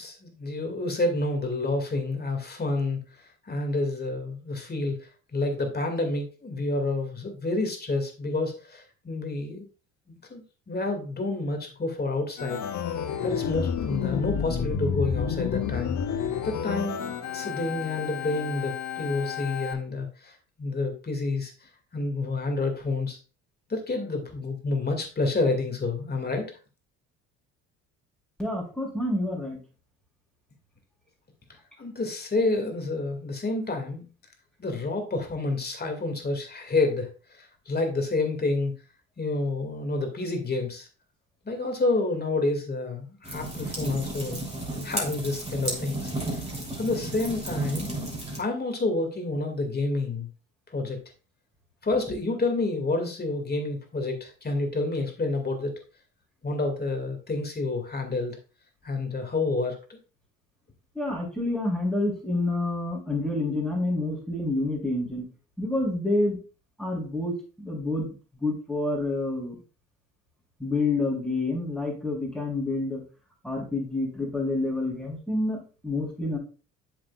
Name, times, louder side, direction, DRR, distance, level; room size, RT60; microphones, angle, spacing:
voice 1, 0.0-9.7 10.1-12.6 13.2-15.9 16.4-21.5 21.9-23.2 23.7-26.5 31.8-34.1 34.6-38.7 39.2-40.9 41.4-44.4 44.8-46.4 46.8-47.9 48.4-50.3 50.7-51.0 51.8-55.7 56.4-58.4 58.8-60.0, left 2 dB, 25° left, 4 dB, 2.3 m, -29 dB
Organ, 12.4-19.7, left 7 dB, 50° left, 1.2 m, -30 dB
voice 2, 28.4-29.6 61.0-65.3 65.6-66.4 66.8-69.6 70.6-73.0 73.4-76.4, left 2 dB, 5° left, -4 dB, 3.7 m, -28 dB
sound 1, 43.2-48.4, right 2 dB, 15° right, 3.3 m, -33 dB
7.5 x 6.9 x 2.4 m, 0.35 s
hypercardioid pair, 60°, 37 cm